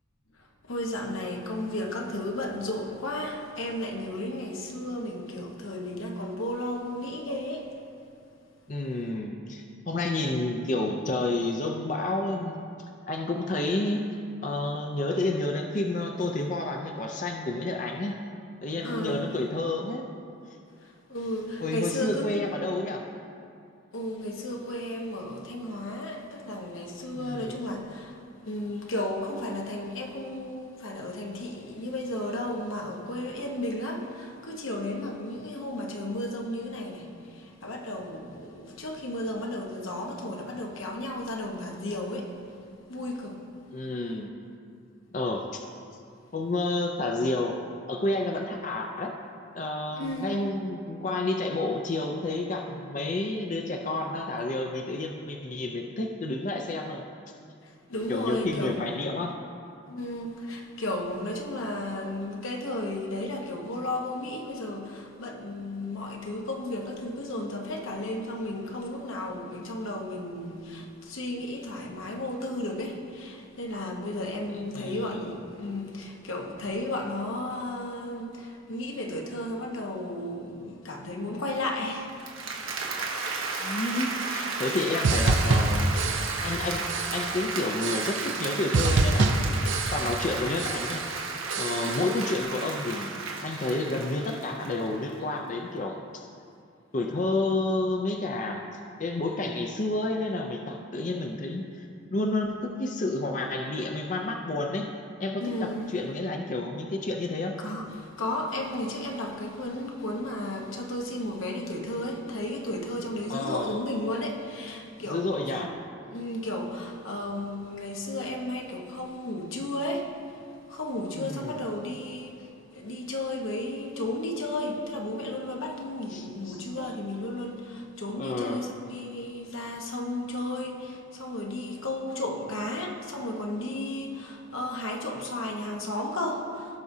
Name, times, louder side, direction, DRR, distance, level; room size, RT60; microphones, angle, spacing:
voice 1, 0.6-7.8 18.8-19.3 20.8-22.4 23.9-42.6 42.9-43.4 49.9-50.4 57.6-58.8 59.9-82.2 91.8-92.2 105.4-105.8 107.6-115.7 116.1-136.8, left 1 dB, 85° left, 1 dB, 1.1 m, -34 dB
voice 2, 8.7-12.7 13.1-14.1 14.4-18.2 18.6-20.1 21.6-23.0 27.1-27.6 43.7-44.3 45.1-45.6 46.3-47.6 47.9-49.1 49.5-57.0 58.1-59.3 74.5-75.3 83.6-86.0 86.4-89.6 89.9-96.3 96.9-104.9 105.2-107.6 113.3-113.7 115.0-115.7 121.2-121.6 126.1-126.3 126.7-126.9 128.1-128.6, left 2 dB, 40° left, 3 dB, 0.5 m, -30 dB
Applause, 82.1-95.1, right 4 dB, 90° right, 1.1 m, -34 dB
sound 1, 85.0-86.6 86.9-87.4 87.8-88.5 88.7-90.3 90.6-91.1 91.5-92.1, right 3 dB, 70° right, 0.5 m, -26 dB
17.0 x 6.0 x 2.7 m, 2.4 s
head